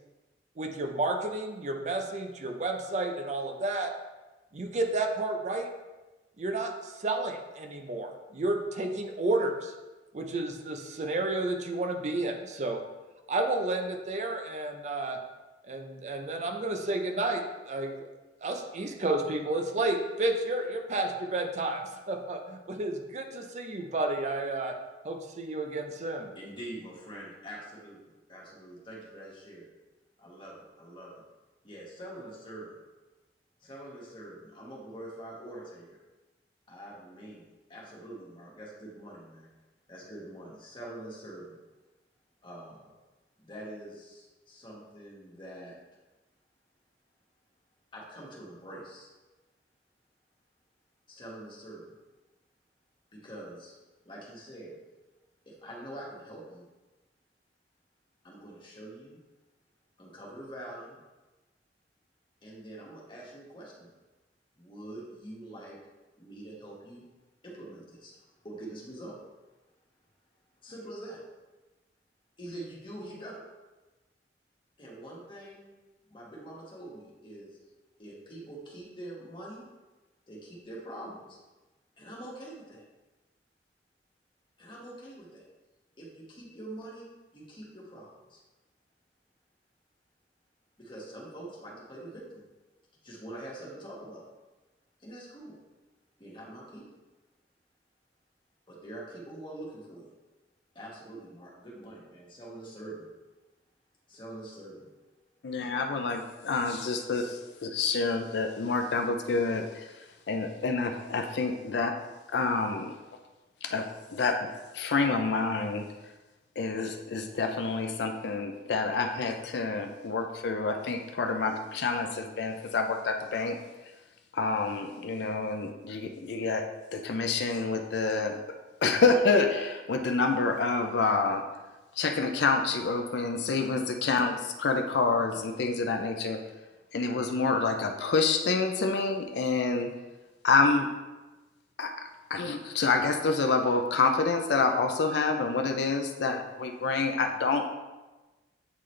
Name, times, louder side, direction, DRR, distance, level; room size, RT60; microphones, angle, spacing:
voice 1, 0.6-3.9 4.5-5.7 6.4-9.7 10.1-12.8 13.3-15.2 15.7-18.1 18.4-21.8 22.1-24.7 25.0-26.3, right 2 dB, 40° right, 4 dB, 0.6 m, -31 dB
voice 2, 26.3-29.7 30.2-31.2 31.6-32.8 33.6-36.0 36.7-39.5 39.9-41.6 42.4-42.9 43.4-45.7 47.9-49.1 51.1-51.9 53.1-53.7 54.0-54.8 55.4-56.6 58.2-59.2 60.0-61.0 62.4-63.9 64.5-65.8 66.2-67.0 67.4-69.2 70.6-71.2 72.4-73.4 74.8-75.7 76.1-77.6 78.0-79.7 80.3-81.4 82.0-82.9 84.6-85.4 86.0-87.1 87.3-88.4 90.8-92.4 93.0-94.2 95.0-95.6 96.2-96.9 98.7-100.1 100.7-103.1 104.1-104.9, right 1 dB, 30° left, -4 dB, 1.6 m, -45 dB
voice 3, 105.4-109.9 110.3-111.9 112.3-112.9 113.6-113.8 114.1-114.5 114.7-115.8 116.6-123.6 124.3-126.6 126.9-128.3 128.8-131.4 132.0-136.4 136.9-139.9 140.4-140.9 141.8-141.9 142.3-147.7, left 4 dB, 70° left, 5 dB, 0.5 m, -27 dB
8.2 x 3.8 x 3.2 m, 1.2 s
head